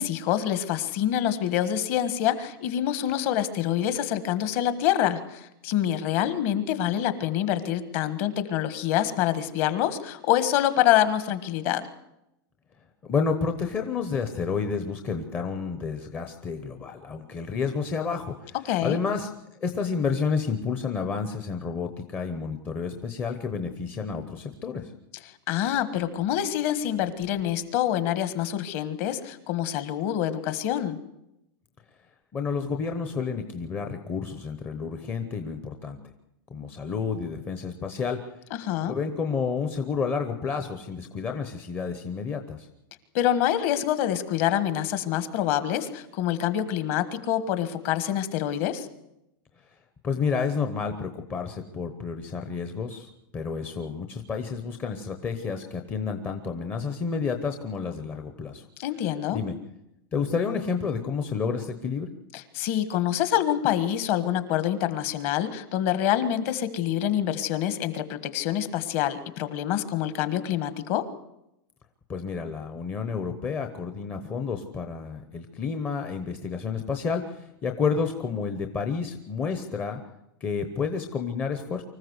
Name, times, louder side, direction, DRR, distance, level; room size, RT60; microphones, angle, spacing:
voice 1, 0.0-11.9 18.6-19.0 25.5-31.0 38.5-38.9 43.1-48.9 58.8-59.4 62.3-71.1, left 11 dB, 35° left, 12 dB, 1.5 m, -26 dB
voice 2, 13.0-18.6 18.8-19.3 19.6-24.9 32.3-36.0 36.5-38.2 38.9-42.7 50.0-58.6 59.3-59.6 60.1-62.1 72.1-80.0 80.4-81.8, left 5 dB, 15° left, 6 dB, 0.9 m, -30 dB
25.0 x 14.5 x 8.1 m, 0.85 s
supercardioid pair, 180°, 12 cm